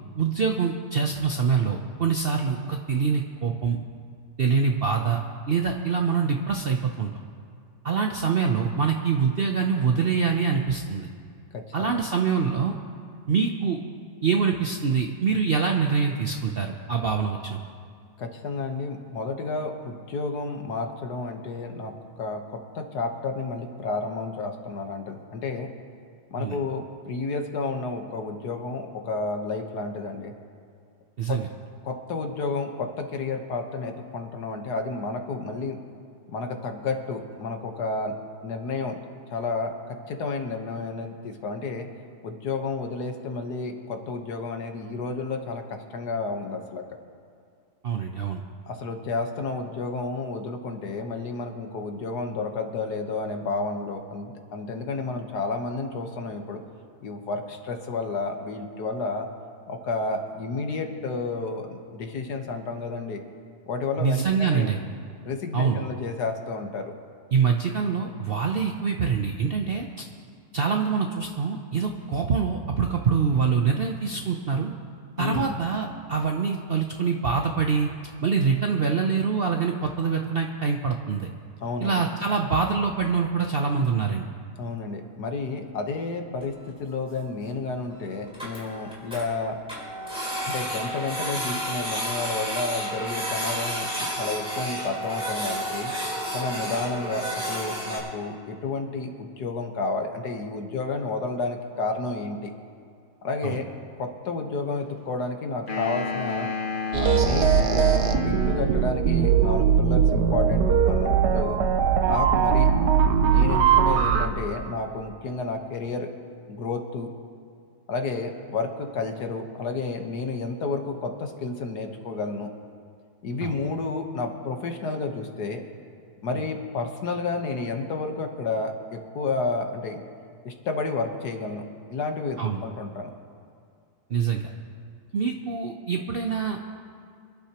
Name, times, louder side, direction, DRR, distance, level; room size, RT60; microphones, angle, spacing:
voice 1, 0.2-3.8 4.4-5.2 5.5-7.1 7.8-11.1 11.7-12.7 13.3-13.8 14.2-17.6 26.4-26.6 31.2-31.5 47.8-48.4 64.0-64.8 65.5-65.9 67.3-69.9 70.5-74.7 75.2-77.9 78.2-81.3 81.8-84.3 103.4-103.6 123.4-123.6 132.4-132.6 134.1-134.5 135.1-136.6, right 6 dB, 55° right, 2 dB, 0.6 m, -25 dB
voice 2, 11.5-12.0 18.2-25.7 26.3-30.3 31.3-31.4 31.8-35.8 36.3-38.1 38.4-39.0 39.3-39.7 40.1-41.9 42.2-46.8 48.7-56.6 57.0-59.3 59.7-63.2 63.7-64.7 65.2-66.9 75.2-75.6 81.6-82.0 84.6-89.6 90.5-95.9 96.3-102.5 103.2-103.6 104.0-106.5 107.0-111.6 112.0-112.7 113.3-116.1 116.5-117.1 117.9-122.5 123.2-125.6 126.2-130.0 130.5-131.6 131.9-133.1, left 3 dB, 75° left, 4 dB, 1.7 m, -31 dB
Printer, 86.4-86.5 86.7-86.8 87.2-87.3 87.5-87.6 87.9-88.0 88.2-89.2 89.7-98.0, right 1 dB, 5° right, 4.0 m, -31 dB
sound 1, 105.7-109.0, left 4 dB, 30° left, 1.4 m, -31 dB
sound 2, 106.9-114.3, right 7 dB, 85° right, 1.4 m, -20 dB
26.0 x 11.5 x 3.0 m, 2.3 s
omnidirectional pair, 1.8 m